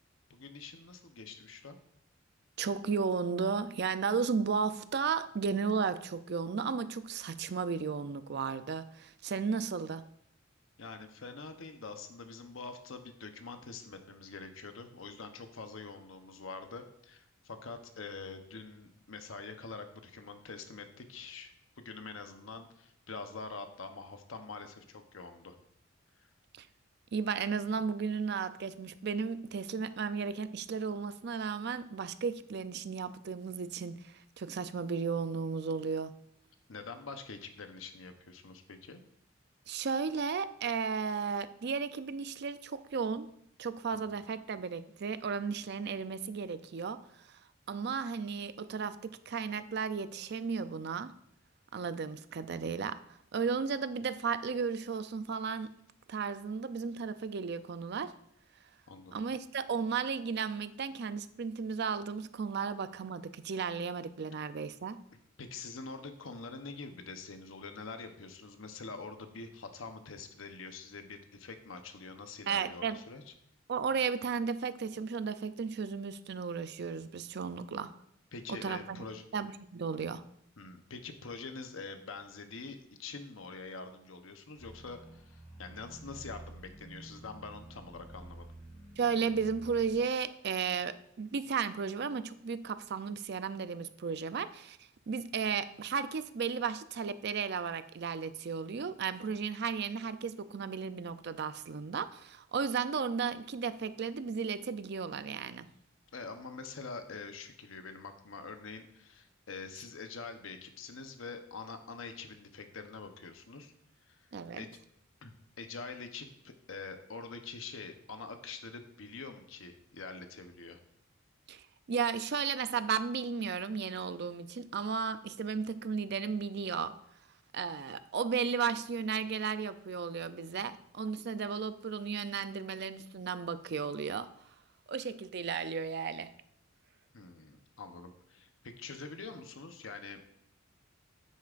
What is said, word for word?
Bugün işin nasıl geçti Büşra? Çok yoğundu. Yani daha doğrusu bu hafta genel olarak çok yoğundu ama çok saçma bir yoğunluk vardı. Senin nasıldı? Yani fena değildi aslında. Bizim bu hafta bir doküman teslim etmemiz gerekiyordu. O yüzden çok fazla yoğunluğumuz vardı. Fakat e, dün mesaiye kalarak bu dokümanı teslim ettik. Bugünüm en azından biraz daha rahattı ama haftam maalesef çok yoğundu. İyi, ben en azından bugünün rahat geçmiş. Benim teslim etmem gereken işler olmasına rağmen başka ekiplerin işini yaptığımız için çok saçma bir yoğunluğumuz oluyor. Neden başka ekiplerin işini yapıyorsunuz peki? Şöyle, eee, diğer ekibin işleri çok yoğun. Çok fazla defekt de birikti. Oranın işlerinin erimesi gerekiyor. Ama hani o taraftaki kaynaklar yetişemiyor buna. Anladığımız kadarıyla. Öyle olunca da bir de farklı görüş olsun falan tarzında bizim tarafa geliyor konular. Ama Anladım. işte onlarla ilgilenmekten kendi sprintimize aldığımız konulara bakamadık. Hiç ilerleyemedik bile neredeyse. Peki sizin oradaki konulara ne gibi bir desteğiniz oluyor? Neler yapıyorsunuz? Mesela orada bir hata mı tespit ediliyor? Size bir defekt mi açılıyor? Nasıl Evet, ilerliyor orada def- süreç? o- oraya bir tane defekt açılmış. O defektin çözümü üstüne uğraşıyoruz biz çoğunlukla. Peki O e, tarafta proje, bu şekilde oluyor. Hmm, peki projeniz e, benzediği için mi oraya yardımcı oluyorsunuz yoksa yani nasıl nasıl yardım bekleniyor sizden ben onu tam olarak anlamadım. Şöyle, bizim proje e, bir tane proje var ama çok büyük kapsamlı bir C R M dediğimiz proje var. Biz e, herkes belli başlı talepleri ele alarak ilerletiyor oluyor. Yani projenin her yerine herkes dokunabilir bir noktada aslında. O yüzden de oradaki defektleri de bize iletebiliyorlar yani. E, ama mesela e, şu geliyor benim aklıma örneğin e, siz Agile bir ekipsiniz ve ana ana ekibin defektlerine bakıyorsunuz. E, Evet. Agile ekip e, oradaki şey ana akışları biliyor mu ki ilerletebiliyor? Ya şöyle, mesela ben bilmiyorum yeni olduğum için ama işte benim takım liderim biliyor. Ee, O belli başlı yönergeler yapıyor oluyor bize. Onun üstüne developer onu yönlendirmelerin üstünden bakıyor oluyor. O şekilde ilerliyor yani. Hmm, anladım. Peki çözebiliyor musunuz? Yani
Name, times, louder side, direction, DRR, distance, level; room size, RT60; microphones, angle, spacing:
voice 1, 0.3-1.8 10.8-25.6 26.2-26.3 36.7-39.0 43.9-44.0 58.9-59.3 65.4-73.2 78.3-79.2 80.6-88.5 106.1-113.7 114.1-114.3 114.5-114.7 115.2-120.8 137.1-140.2, left 4 dB, 85° left, 7 dB, 0.9 m, -45 dB
voice 2, 2.6-10.0 26.5-26.7 27.1-36.1 39.7-43.3 43.6-47.4 47.7-51.1 51.7-53.0 53.3-55.7 56.1-58.1 59.1-65.0 72.5-73.0 73.7-77.9 78.5-79.0 79.3-80.2 89.0-94.8 95.1-105.7 114.3-114.7 121.5-126.9 127.5-134.3 134.9-136.3, right 5 dB, 55° right, 13 dB, 0.5 m, -34 dB
sound 1, 84.6-90.0, right 1 dB, 10° left, 2.9 m, -50 dB
9.5 x 8.4 x 2.5 m, 0.70 s
head